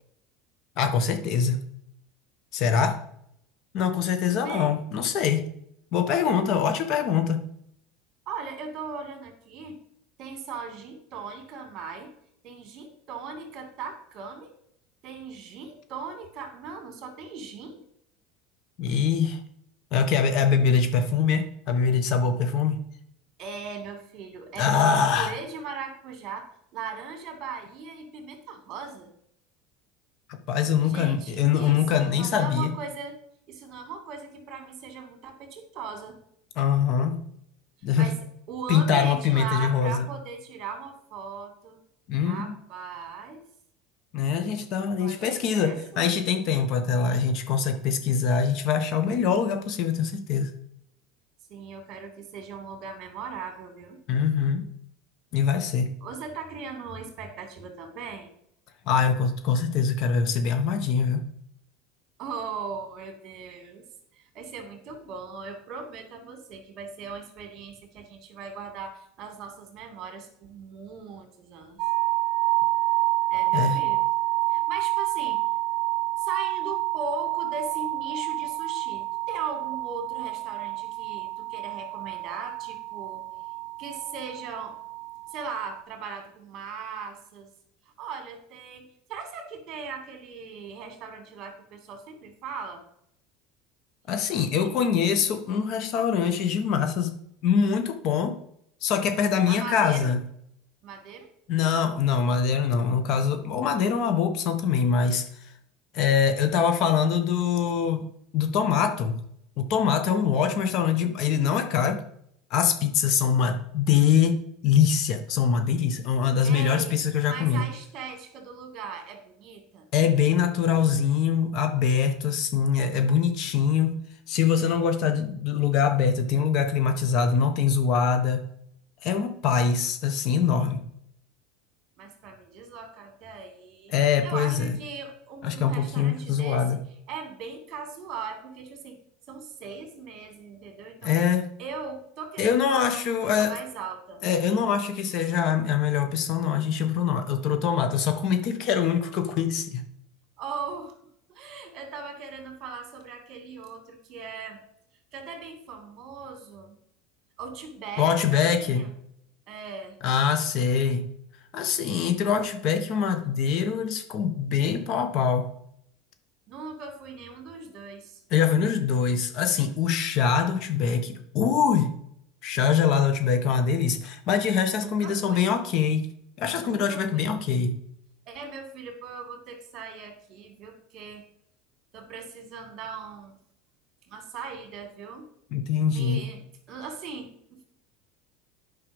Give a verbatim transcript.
Ah, com certeza. Será? Não, com certeza não. Não sei. Boa pergunta, ótima pergunta. Olha, eu tô olhando aqui, tem só gin tônica Mai, tem gin tônica Takami, tem gin tônica. Mano, só tem gin. E é o que? É a bebida de perfume, é? A bebida de sabor perfume? É, meu filho, é purê Ah! de maracujá, laranja Bahia e pimenta rosa. Rapaz, eu nunca, Gente, eu, nu- eu nunca isso nem não é uma sabia. coisa, isso não é uma coisa que pra mim seja muito apetitosa. Aham. Mas o Pintaram uma ambiente pimenta de lá pra rosa. poder tirar uma foto, Hum, rapaz, né? A gente dá, a gente pode pesquisa. esquecer. A gente tem tempo até lá. A gente consegue pesquisar. A gente vai achar o melhor lugar possível, tenho certeza. Sim, eu quero que seja um lugar memorável, viu? Uhum. E vai ser. Você tá criando uma expectativa também? Ah, eu com, com certeza quero ver você bem arrumadinho, viu? Oh, meu Deus. Vai ser muito bom. Eu prometo a você que vai ser uma experiência que a gente vai guardar nas nossas memórias por muitos anos. É, meu É. filho. Mas, tipo assim, saindo um pouco desse nicho de sushi, tu tem algum outro restaurante que tu queira recomendar? Tipo, que sejam, sei lá, trabalhado com massas. Olha, tem. Será que aqui tem aquele restaurante lá que o pessoal sempre fala? Assim, eu conheço um restaurante de massas muito bom, só que é perto da Mas minha Madeiro? casa. Madeiro? Não, não, Madeira não. No caso, o Madeira é uma boa opção também, mas é, eu tava falando do, do Tomato. O Tomato é um ótimo restaurante, ele não é caro. As pizzas são uma delícia, são uma delícia, é uma das melhores pizzas que Ei, eu já mas a comi. estética do lugar é bonita? É bem naturalzinho, aberto, assim, é, é bonitinho. Se você não gostar de, do lugar aberto, tem um lugar climatizado, não tem zoada. É uma paz, assim, enorme. Mas para me deslocar até aí, É, eu pois acho é. que Acho que é um, um um pouquinho restaurante desse zoada. é bem casual, é porque, tipo assim, são seis meses, entendeu? Então, É, eu tô eu querendo não uma acho, coisa é, mais alta. é, eu não acho que seja a, a melhor opção, não. A gente ia pro no- eu pro tomate. Eu só comentei porque era o único que eu conhecia. Ou eu tava querendo falar sobre aquele outro que é, que é até bem famoso, O Outback, Outback? tadinho. É, Ah, sei. Assim, entre o Outback e o Madeiro, eles ficam bem pau a pau. nunca fui nenhum dos dois. Eu já fui nos dois. Assim, o chá do Outback. Ui! Chá gelado do Outback é uma delícia. Mas de resto, as Nunca comidas são bem fui, ok. Eu acho as comidas do nunca Outback bem fui. ok. É, meu filho, pô, eu vou ter que sair aqui, viu? Porque tô precisando dar um- uma saída, viu? Entendi. Me, assim,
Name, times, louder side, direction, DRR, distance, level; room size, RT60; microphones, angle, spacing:
voice 1, 0.8-1.6 2.5-3.0 3.7-5.5 5.9-7.5 18.8-19.4 19.9-22.8 24.6-25.3 30.5-32.7 36.6-37.2 37.8-38.1 38.7-40.1 42.1-42.4 44.1-50.5 54.1-54.7 55.3-55.9 58.9-61.2 73.5-73.8 94.1-97.1 97.4-98.4 98.8-100.2 101.5-105.2 105.9-108.1 108.3-109.2 109.6-112.0 112.5-117.6 119.9-124.0 124.3-128.4 129.0-130.8 133.9-134.8 135.4-136.8 141.0-141.4 142.4-143.5 144.2-149.8 158.0-158.8 160.0-161.1 161.5-165.5 168.3-171.9 172.4-176.1 176.4-177.7 185.5-186.2, left 7 dB, 55° left, 8 dB, 1.4 m, -24 dB
voice 2, 4.4-4.8 8.3-9.8 10.2-12.1 12.4-14.5 15.0-17.8 23.4-29.1 30.8-33.2 33.5-36.2 38.0-38.2 38.5-41.8 42.2-43.4 45.0-46.1 51.5-54.0 56.0-58.3 62.2-63.8 64.1-71.8 73.3-74.0 74.5-75.4 76.2-83.3 83.8-84.8 85.3-87.5 88.0-92.8 94.5-94.9 99.5-100.1 100.8-101.3 116.4-116.9 117.2-119.9 132.0-133.9 134.2-136.8 137.1-139.0 139.3-141.2 141.6-144.2 150.4-150.9 151.3-154.6 155.1-156.8 157.4-158.4 158.7-158.9 159.5-160.0 166.5-168.2 174.7-175.5 176.6-177.3 178.3-181.2 181.9-183.4 184.1-185.3 185.9-187.6, right 5 dB, 50° right, 5 dB, 2.7 m, -39 dB
sound 1, 71.8-85.8, right 20 dB, 70° right, 0.5 m, -28 dB
9.3 x 5.6 x 5.4 m, 0.71 s
supercardioid pair, 115°, 0 cm